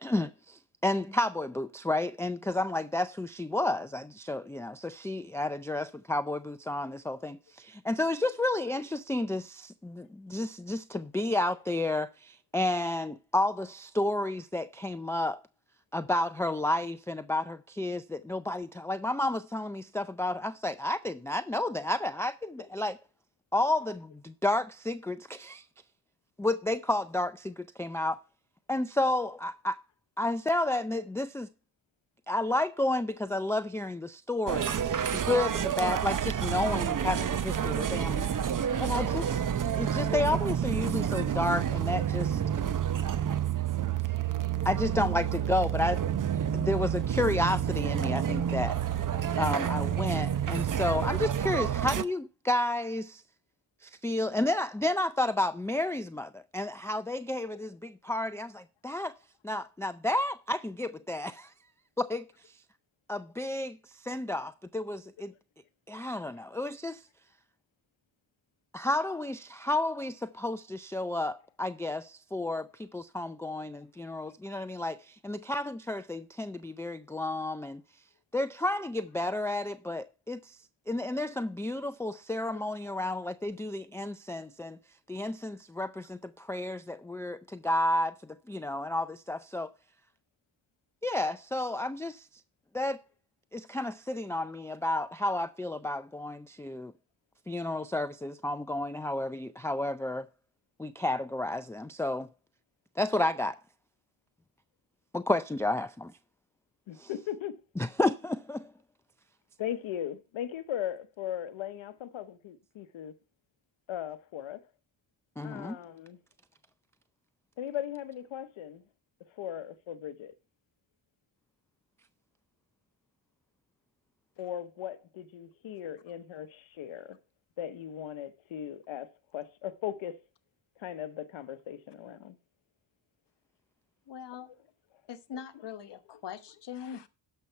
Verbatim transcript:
and cowboy boots, right? And because I'm like, that's who she was. I showed, you know, so she had a dress with cowboy boots on, this whole thing. And so it's just really interesting to s- just just to be out there and all the stories that came up about her life and about her kids that nobody ta- like my mom was telling me stuff about. I was like, I did not know that. I did, I did like all the d- dark secrets, what they called dark secrets, came out. And so I, I, I say all that, and th- this is, I like going because I love hearing the stories, the good, the bad, like just knowing, having the history of the family. And I just, it's just, they always are usually so dark, and that just, I just don't like to go. But I, there was a curiosity in me, I think, that um, I went. And so I'm just curious, how do you guys feel? And then I, then I thought about Mary's mother and how they gave her this big party. I was like, that, now, now that I can get with that. Like a big send off, but there was it, it. I don't know. It was just, how do we? How are we supposed to show up? I guess for people's homegoing and funerals. You know what I mean? Like in the Catholic Church, they tend to be very glum, and they're trying to get better at it. But it's and, and there's some beautiful ceremony around it. Like they do the incense, and the incense represent the prayers that we're to God for the, you know, and all this stuff. So yeah, so I'm just, that is kind of sitting on me about how I feel about going to funeral services, homegoing, however you, however we categorize them. So that's what I got. What questions y'all have for me? Thank you. Thank you for, for laying out some puzzle pieces uh, for us. Mm-hmm. Um, anybody have any questions for for Bridget? Or what did you hear in her share that you wanted to ask questions or focus kind of the conversation around? Well, it's not really a question,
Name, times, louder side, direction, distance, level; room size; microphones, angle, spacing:
voice 1, 0.0-15.4 15.9-23.0 23.5-25.6 26.4-28.2 28.7-29.8 30.2-31.5 32.3-39.4 39.7-42.4 44.7-46.0 46.5-48.8 49.4-53.2 53.8-59.1 59.4-61.5 62.0-62.3 63.1-65.3 65.9-67.0 68.7-77.8 78.3-80.6 80.9-84.8 85.1-89.7 91.0-92.3 92.7-93.0 93.5-96.9 97.5-100.3 100.8-102.3 103.0-103.6 105.1-106.1 107.0-107.1 107.8-108.7 115.4-115.8, left 2 dB, 5° left, 0.4 m, -31 dB
sound 1, 34.5-52.0, right 9 dB, 45° right, 0.7 m, -29 dB
voice 2, 106.9-107.6 109.6-113.1 113.9-114.7 115.4-116.2 117.6-118.8 119.3-120.3 124.4-127.2 127.6-130.2 130.8-132.4 134.3-134.4, left 11 dB, 85° left, 1.0 m, -38 dB
voice 3, 134.1-134.5 135.1-137.1, left 8 dB, 60° left, 1.1 m, -42 dB
12.5 x 5.6 x 4.5 m
cardioid pair, 70°, 46 cm